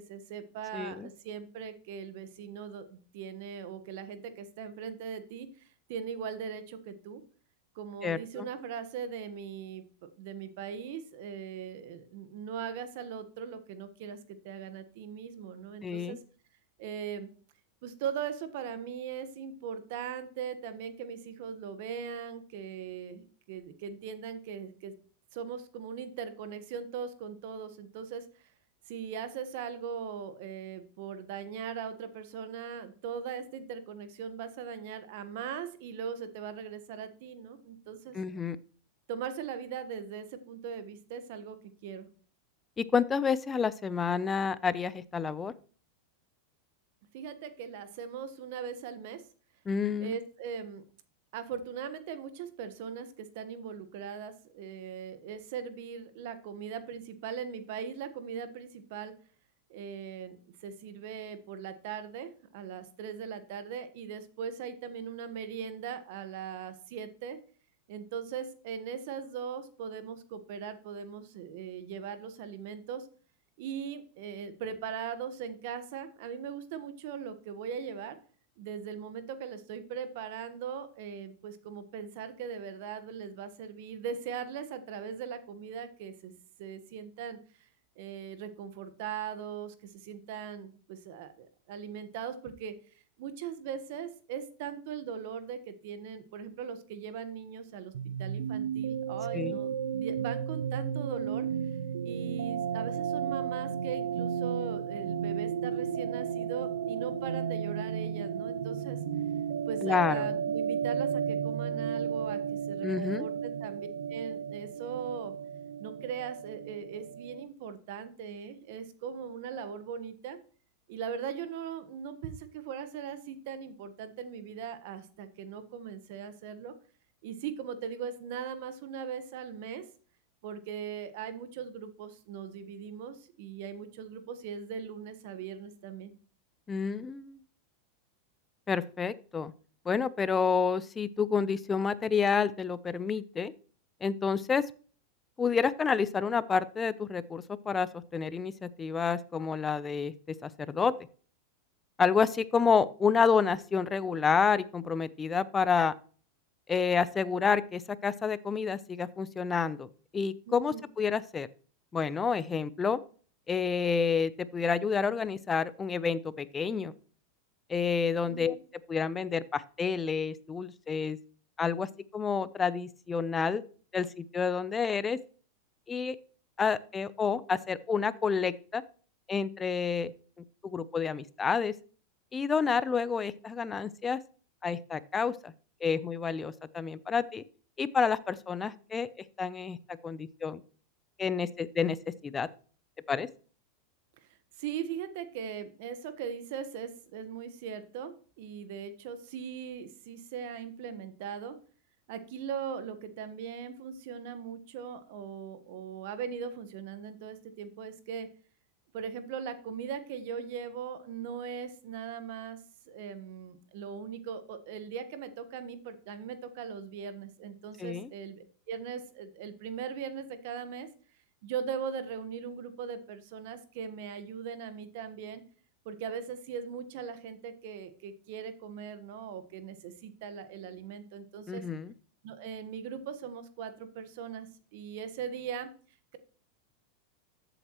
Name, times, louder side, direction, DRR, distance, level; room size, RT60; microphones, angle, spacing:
voice 1, 0.0-5.5 5.9-7.2 7.7-16.2 16.8-17.3 17.8-25.0 25.3-28.3 28.9-38.2 39.1-42.1 47.1-49.2 50.0-50.8 51.3-59.2 59.7-67.4 67.9-73.1 73.6-78.2 78.6-86.3 86.6-87.7 88.0-92.7 93.2-101.5 102.0-109.0 109.7-115.3 115.8-120.4 120.9-126.7 127.2-129.9 130.4-136.1 160.5-160.9 168.2-168.6 194.6-201.6 202.1-208.3 208.9-212.6 212.9-220.9 221.4-225.4 225.8-231.6 232.2-235.7, right 7 dB, 65° right, 10 dB, 1.3 m, -40 dB
voice 2, 0.7-1.1 8.0-8.5 15.8-16.2 38.1-38.6 42.8-45.5 49.7-50.2 99.3-99.6 109.8-110.3 112.8-113.3 136.7-137.4 138.7-139.5 139.9-143.5 144.0-144.6 145.4-150.1 150.4-150.9 152.0-155.9 156.7-161.5 161.9-163.0 163.5-166.9 167.7-168.5 168.9-171.2 171.6-173.6 173.9-175.2 175.9-176.2 176.6-178.8 179.3-180.1 180.6-181.7 182.3-184.2 184.6-185.5 185.8-187.4 187.8-189.1 189.4-190.6 191.2-192.5 193.1-193.3 217.8-218.1 231.5-231.9, left 6 dB, 20° left, 16 dB, 0.7 m, -29 dB
sound 1, 97.9-117.4, right 8 dB, 85° right, 0.6 m, -33 dB
13.5 x 7.9 x 3.1 m, 0.42 s
hypercardioid pair, 105°, 0 cm